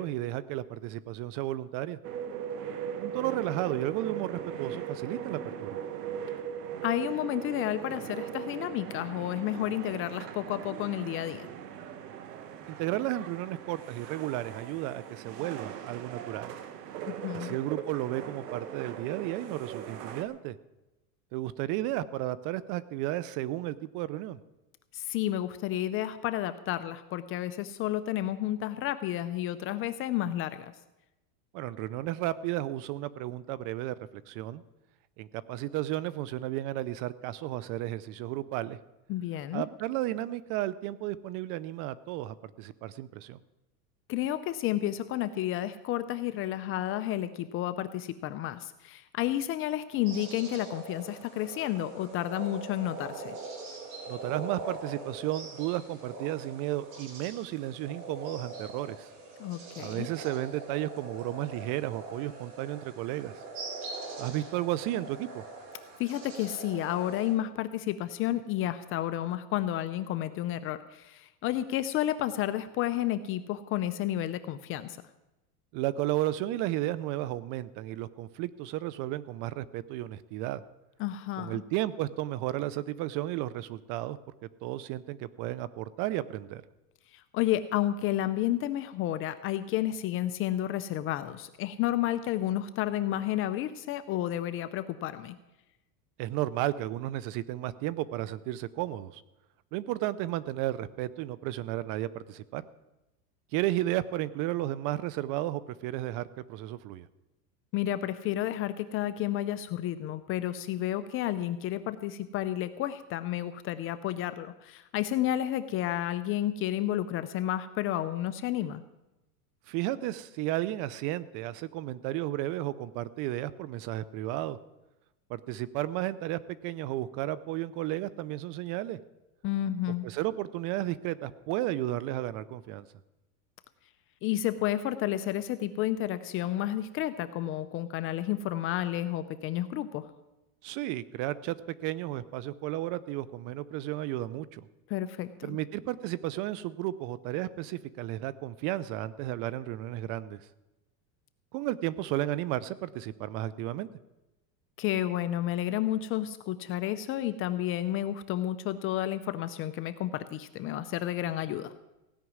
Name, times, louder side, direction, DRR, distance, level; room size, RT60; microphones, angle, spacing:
voice 1, 0.0-2.0 3.0-5.7 12.7-16.5 17.3-20.6 21.3-24.4 31.5-34.6 35.2-38.8 39.5-43.4 54.1-59.1 59.8-63.4 64.2-65.4 75.7-80.6 81.4-84.2 84.6-86.6 96.2-99.2 99.7-102.6 103.5-107.1 119.7-124.6 125.3-129.0 130.0-132.9 140.6-141.6 141.8-144.7 145.4-150.5 151.5-153.9, right 15 dB, 40° right, 18 dB, 0.6 m, -33 dB
sound 1, 2.0-20.2, right 9 dB, 80° right, 1.5 m, -39 dB
voice 2, 6.8-11.5 17.1-17.6 24.9-30.7 39.1-39.7 44.1-53.4 59.4-60.1 66.0-75.0 81.0-81.6 87.1-95.4 107.7-118.8 129.4-130.0 134.2-140.1 144.9-145.6 154.8-161.7, left 13 dB, 30° left, 12 dB, 0.4 m, -31 dB
sound 2, 50.1-67.3, right 3 dB, 60° right, 4.5 m, -43 dB
16.5 x 6.0 x 9.5 m, 0.98 s
supercardioid pair, 135°, 47 cm